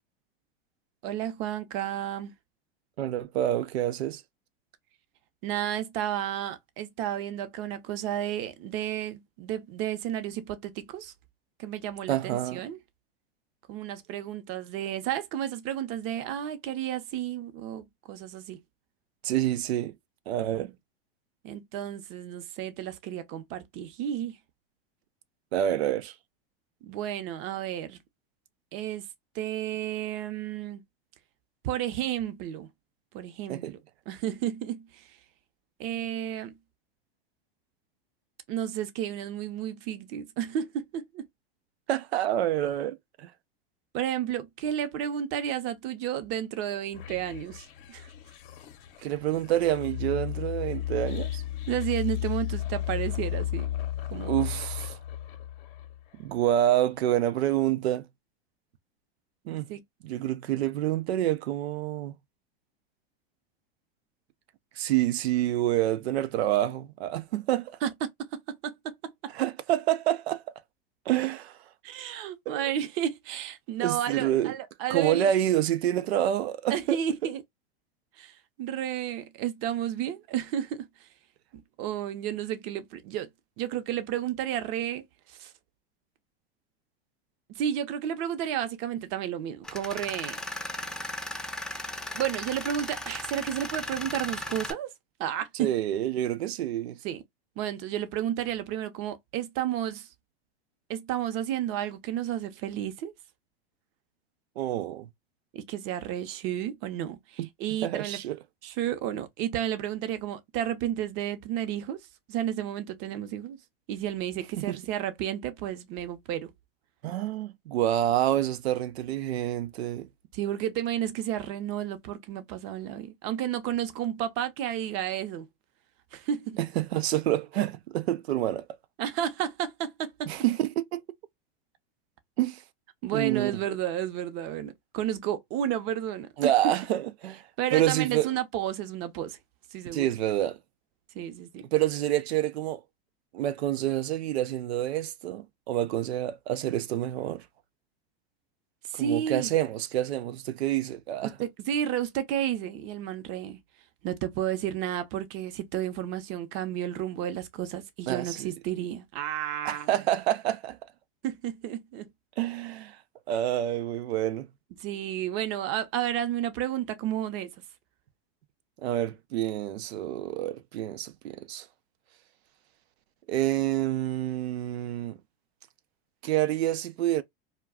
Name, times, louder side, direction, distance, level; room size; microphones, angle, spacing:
voice 1, 1.0-2.3 5.4-11.1 11.6-12.8 13.7-18.6 20.5-20.7 21.4-24.4 26.8-28.0 28.7-29.1 29.3-30.8 31.6-32.7 33.1-33.8 34.1-35.2 35.8-36.6 38.5-41.3 43.9-48.1 51.7-53.7 54.1-54.4 59.4-59.8 67.8-69.1 71.8-75.3 76.7-77.4 78.2-81.1 81.8-83.3 83.6-85.5 87.5-90.4 92.1-94.9 95.2-95.7 97.0-97.2 97.6-100.1 100.9-103.1 105.5-108.2 108.6-112.0 112.3-113.6 113.9-116.5 120.3-125.5 126.1-126.6 129.0-130.3 133.0-136.5 137.6-139.4 139.7-140.1 141.1-141.7 148.8-149.5 151.2-153.6 154.0-159.9 161.2-162.1 164.8-167.5, right 11 dB, 45° right, 0.7 m, -32 dB
voice 2, 3.0-4.2 12.1-12.6 19.2-19.9 20.3-20.7 25.5-26.1 33.5-33.7 41.9-43.3 49.0-51.4 54.3-55.0 56.2-58.1 59.5-59.7 60.0-62.1 64.8-67.8 69.3-70.4 71.1-71.6 72.5-72.7 73.8-74.5 74.9-77.0 95.5-97.0 104.6-105.1 107.4-107.5 107.8-108.4 114.6-114.8 117.0-120.1 126.6-128.7 130.3-131.0 132.4-132.6 133.1-133.5 136.4-138.3 139.9-140.6 141.7-142.8 143.3-147.5 148.9-151.3 158.1-158.5 159.6-160.8 162.4-163.0 163.3-164.5 168.8-171.7 173.3-175.2 176.2-177.2, right 13 dB, 85° right, 0.6 m, -27 dB
sound 1, 46.9-56.1, left 12 dB, 55° left, 0.7 m, -34 dB
Tools, 89.6-94.7, left 1 dB, ahead, 0.6 m, -36 dB
2.3 x 2.2 x 3.5 m
supercardioid pair, 125°, 31 cm